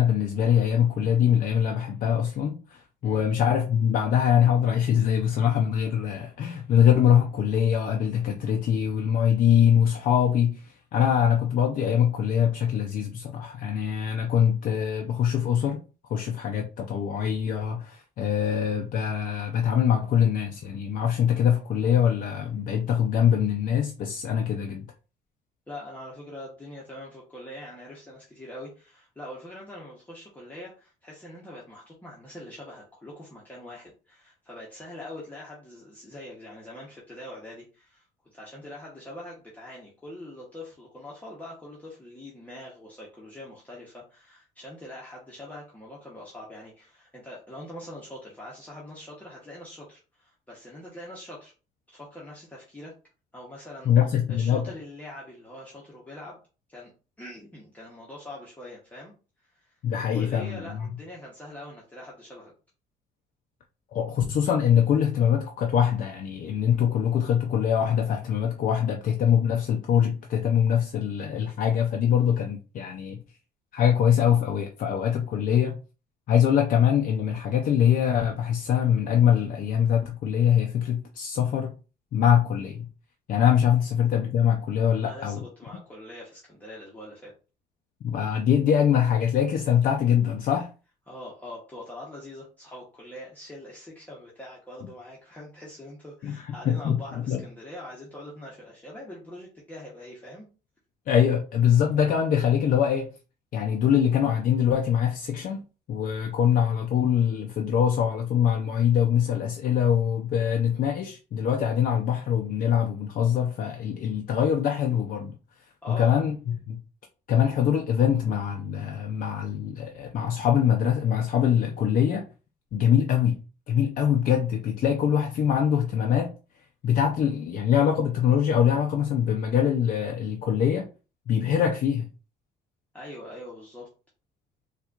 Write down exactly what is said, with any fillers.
بالنسبة لي أيام الكلية دي من الأيام اللي أنا بحبها أصلا. ومش عارف بعدها يعني هقدر أعيش إزاي بصراحة من غير من غير ما أروح الكلية وأقابل دكاترتي والمعيدين وصحابي. أنا أنا كنت بقضي أيام الكلية بشكل لذيذ بصراحة. يعني أنا كنت بخش في أسر، بخش في حاجات تطوعية. أه ب- بتعامل مع كل الناس. يعني ما اعرفش انت كده في الكلية ولا بقيت تاخد جنب من الناس، بس انا كده جدا. لا انا على فكره الدنيا تمام في الكليه، يعني عرفت ناس كتير قوي. لا والفكره انت لما بتخش كليه تحس ان انت بقيت محطوط مع الناس اللي شبهك كلكم في مكان واحد. فبقت سهله قوي تلاقي حد ز- زيك. يعني زمان في ابتدائي واعدادي كنت عشان تلاقي حد شبهك بتعاني. كل طفل، كنا اطفال بقى، كل طفل ليه دماغ وسيكولوجيه مختلفه. عشان تلاقي حد شبهك الموضوع كان بيبقى صعب. يعني انت لو انت مثلا شاطر فعايز تصاحب ناس شاطره هتلاقي ناس شاطره، بس ان انت تلاقي ناس شاطره بتفكر نفس تفكيرك، او مثلا نفس الشاطر اهتماماتك. اللعبي اللي هو شاطر وبيلعب، كان كان الموضوع صعب شوية، فاهم؟ ده في حقيقي الكلية لا، فعلا. الدنيا كانت سهلة أوي إنك تلاقي حد شبهك. خصوصا ان كل اهتماماتكم كانت واحده، يعني ان انتوا كلكم دخلتوا كليه واحده فاهتماماتكم واحده، بتهتموا بنفس البروجكت، بتهتموا بنفس ال- الحاجه. فدي برضو كانت يعني حاجه كويسه قوي في أوي في اوقات الكليه. عايز اقول لك كمان ان من الحاجات اللي هي بحسها من اجمل الايام بتاعت الكليه هي فكره السفر مع الكليه. يعني انا مش عارف انت سافرت قبل كده مع الكليه ولا لا، أنا لسه او كنت مع الكلية في اسكندرية الأسبوع اللي فات. دي دي اجمل حاجه، تلاقيك استمتعت جدا صح؟ اه اه، بتبقى طلعات لذيذة، صحاب الكلية، الشلة، السكشن بتاعك واخده معاك، فاهم؟ تحس إن أنتوا قاعدين على البحر في اسكندرية وعايزين تقعدوا تناقشوا شباب البروجكت الجاي هيبقى إيه، فاهم؟ ايوه بالظبط، ده كمان بيخليك اللي هو ايه، يعني دول اللي كانوا قاعدين دلوقتي معايا في السكشن، وكنا على طول في دراسة وعلى طول مع المعيدة وبنسأل أسئلة وبنتناقش، دلوقتي قاعدين على البحر وبنلعب وبنهزر. فالتغير ده حلو برضه. اه وكمان كمان حضور الايفنت مع ال مع ال مع اصحاب المدرسة، مع اصحاب الكلية، جميل قوي، جميل قوي بجد. بتلاقي كل واحد فيهم عنده اهتمامات بتاعت ال... يعني ليها علاقة بالتكنولوجيا او ليها علاقة مثلا بمجال ال- الكلية، بيبهرك فيها. أيوه أيوه بالظبط.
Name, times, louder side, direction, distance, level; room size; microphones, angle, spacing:
voice 1, 0.0-15.8 16.1-24.9 53.9-54.6 59.8-60.9 63.9-73.2 73.7-75.8 76.3-81.7 82.1-82.9 83.3-85.4 88.0-90.7 96.2-97.0 97.3-97.4 101.1-103.1 103.5-105.6 105.9-115.3 115.9-116.8 117.3-122.2 122.7-123.4 123.7-126.3 126.8-130.9 131.3-132.1, left 9 dB, 55° left, 0.5 m, -23 dB
voice 2, 25.7-38.1 38.3-51.5 51.9-52.9 53.3-53.9 54.3-56.4 56.7-56.9 57.2-59.1 59.4-59.7 60.1-62.5 85.0-87.3 91.1-100.5 115.8-116.2 132.9-133.9, left 1 dB, 10° left, 1.0 m, -43 dB
4.2 x 2.4 x 2.4 m
cardioid pair, 110°, 17 cm